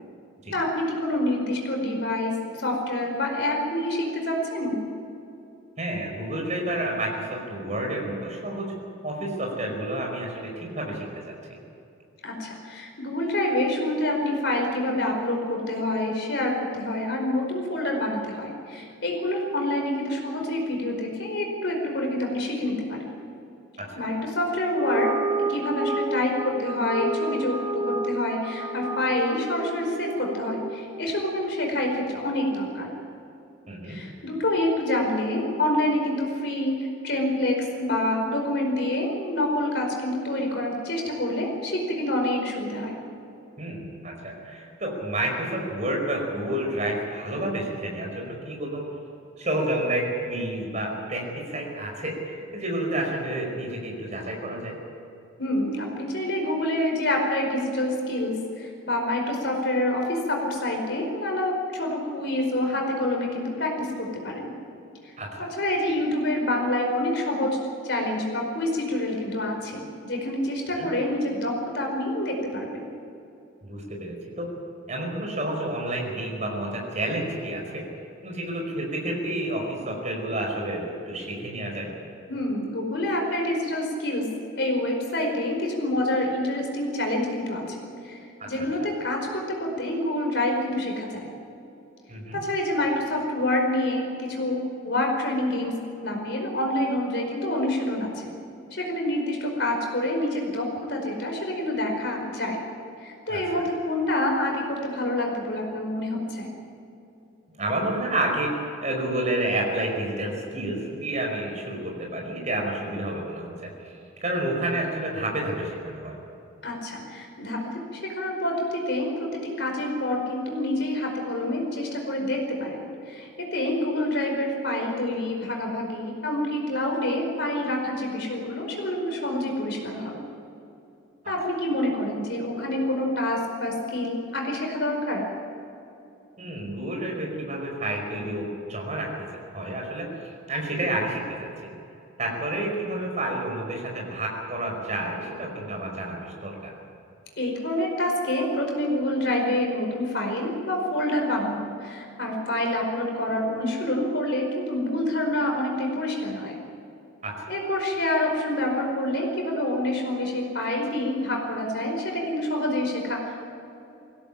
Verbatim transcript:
জি। তা আপনি কি কোনো নির্দিষ্ট ডিভাইস, সফটওয়্যার বা অ্যাপ নিয়ে শিখতে চাচ্ছেন? হ্যাঁ, Google Drive আর Microsoft Word এর মতো সহজ অফিস সফটওয়্যারগুলো আমি আসলে ঠিকভাবে শিখতে চাচ্ছি। আচ্ছা, গুগল ড্রাইভে শুরুতে আপনি ফাইল কিভাবে আপলোড করতে হয়, শেয়ার করতে হয় আর নতুন ফোল্ডার বানাতে হয়। এগুলো অনলাইনে কিন্তু সহজেই ভিডিও দেখে একটু, একটু করে কিন্তু আপনি শিখে নিতে পারেন। আচ্ছা। মাইক্রোসফটের ওয়ার্ড কিভাবে আসলে টাইপ করতে হয়, ছবি যুক্ত করতে হয় আর ফাইল সরাসরি সেভ করতে হয়। এসবও কিন্তু শেখা এক্ষেত্রে অনেক দরকার। হুম, হুম। দুটোই একটু জানলে অনলাইনে কিন্তু ফ্রি টেমপ্লেক্স বা ডকুমেন্ট দিয়ে নকল কাজ কিন্তু তৈরি করার চেষ্টা করলে শিখতে কিন্তু অনেক সুবিধা হয়। হুম, আচ্ছা। তো Microsoft Word বা Google Drive ভালোভাবে শিখে নেওয়ার জন্য কি কোনো সহজ অনলাইন কুইজ বা প্র্যাকটিস সাইট আছে? যেগুলোতে আসলে নিজেকে একটু যাচাই করা যায়? হুম, আপনি চাইলে গুগলের এই যে অ্যাপ্লাই ডিজিটাল স্কিলস বা মাইক্রোসফটের অফিস সাপোর্ট সাইটে নানা ছোট কুইজ ও হাতে কলমে কিন্তু প্র্যাকটিস করতে পারেন। আচ্ছা। তাছাড়া এই যে ইউটিউবের বাংলায় অনেক সহজ চ্যালেঞ্জ বা কুইজ টিউটোরিয়াল কিন্তু আছে, যেখানে চেষ্টা হুম, করে নিজের দক্ষতা আপনি দেখতে পারবেন। বুঝতে পেরেছি। তো এমন কোনো সহজ অনলাইন গেম বা মজার চ্যালেঞ্জ কি আছে? যেগুলো খেলতে, খেলতেই অফিস সফটওয়্যারগুলো আসলে একটু শিখে নেওয়া যায়? হুম, গুগলে অ্যাপ্লাই ডিজিটাল স্কিলস এই ওয়েবসাইটে কিছু মজার ইন্টারেস্টিং চ্যালেঞ্জ কিন্তু আছে, আচ্ছা, আচ্ছা। যেগুলোতে কাজ করতে করতে গুগল ড্রাইভ কিন্তু শেখা যায়। হুম, হুম। তাছাড়া এই যে মাইক্রোসফট ওয়ার্ড নিয়ে কিছু ওয়ার্ড ট্রেনিং গেমস নামের অনলাইন অনুযায়ী কিন্তু অনুশীলন আছে। সেখানে নির্দিষ্ট কাজ করে নিজের দক্ষতা যেটা সেটা কিন্তু দেখা যায়। তো এর আচ্ছা। মধ্যে কোনটা আগে করতে ভালো লাগবে বলে আপনার মনে হচ্ছে? আমার মনে হয় আগে অ্যা Google এর এপ্লাই ডিজিটাল স্কিলস দিয়ে আমি শুরু করতে পারি। এটা আমার সুবিধা হবে মনে হচ্ছে। কারণ ওখানে আসলে ধাপে, ধাপে শেখানো হয়। আচ্ছা, ধাপে ধাপে শেখানোর পদ্ধতিতে প্রতিটি কাজের পর কিন্তু নিজেই হাতে কলমে চেষ্টা করে দেখতে পারেন। এতে গুগল ড্রাইভের ফাইল তৈরি, ভাগাভাগি, এমনকি ক্লাউডে ফাইল রাখার যে বিষয়গুলো সেগুলো কিন্তু সহজেই পরিষ্কার হবে। তা আপনি আচ্ছা। কি মনে করেন যে ওখানে কোনো টাস্ক বা স্কিল আগে শেখা দরকার? হুম, Google Drive এ কিভাবে ফাইল তৈরি ও জমা রাখতে চা হয় আসলে আমি সেটাই আগে শিখতে চাচ্ছি। তারপরে কিভাবে ফাইল অন্যদের সাথে ভাগ করা যায় সেটাও কিন্তু আমার জানা বেশ দরকার। এই ধরনের টাস্কে প্রথমে গুগল ড্রাইভে নতুন ফাইল বা ফোল্ডার বানানো আর ফাইল আপলোড করার অনুশীলন করলে কিন্তু মূল ধারণা অনেকটাই পরিষ্কার হয়। আচ্ছা। এরপর শেয়ার অপশন ব্যবহার করলে কিভাবে অন্যের সঙ্গে সেই ফাইলটি ভাগ করা যায় সেটা কিন্তু সহজেই শেখা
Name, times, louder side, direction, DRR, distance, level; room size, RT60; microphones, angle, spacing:
voice 1, 0.5-4.8 12.2-23.1 24.0-25.1 25.5-32.9 33.9-43.0 55.4-64.5 65.0-65.1 65.4-67.6 67.8-72.9 82.3-84.3 84.6-88.2 88.4-91.3 92.3-95.7 96.0-98.3 98.7-102.6 103.0-106.5 116.6-130.3 131.3-135.2 147.4-156.6 157.5-163.5, left 1 dB, 55° left, 1 dB, 5.0 m, -27 dB
voice 2, 5.8-8.7 9.0-11.3 23.8-23.9 33.7-34.0 43.6-48.8 49.4-54.8 65.2-65.5 70.7-70.9 73.6-74.5 74.9-77.8 78.2-81.9 88.4-88.5 92.1-92.4 103.3-103.4 107.6-114.0 114.2-116.2 136.4-139.3 139.5-141.5 142.2-146.7 157.2-157.3, right 1 dB, 35° right, 0 dB, 5.2 m, -30 dB
sound 1, 24.7-31.2, right 2 dB, 20° right, 0.5 m, -31 dB
21.0 x 17.0 x 8.7 m, 2.7 s
head